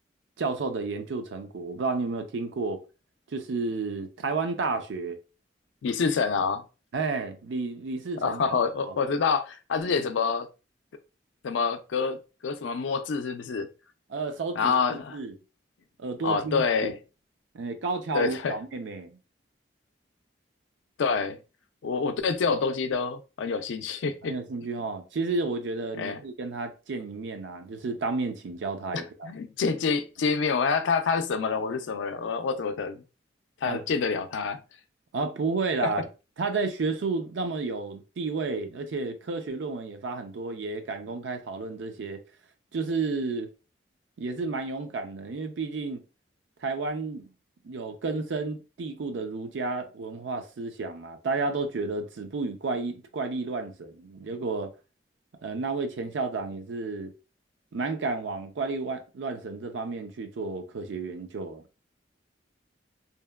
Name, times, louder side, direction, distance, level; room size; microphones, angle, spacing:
voice 1, 0.4-2.8 3.3-5.2 6.9-9.0 14.1-15.3 16.0-16.9 17.5-19.2 24.2-29.3 33.7-33.8 35.1-36.0 36.4-42.2 42.7-43.5 44.2-46.0 46.6-47.3 47.6-54.7 55.4-57.1 57.7-61.6, right 3 dB, 85° right, 0.4 m, -31 dB
voice 2, 5.8-6.6 8.2-10.5 11.4-13.7 14.5-15.2 16.2-17.0 18.1-18.6 21.0-21.4 21.8-24.3 26.0-26.2 28.9-33.0 33.6-34.6, left 5 dB, 85° left, 0.4 m, -27 dB
2.8 x 2.1 x 2.2 m
head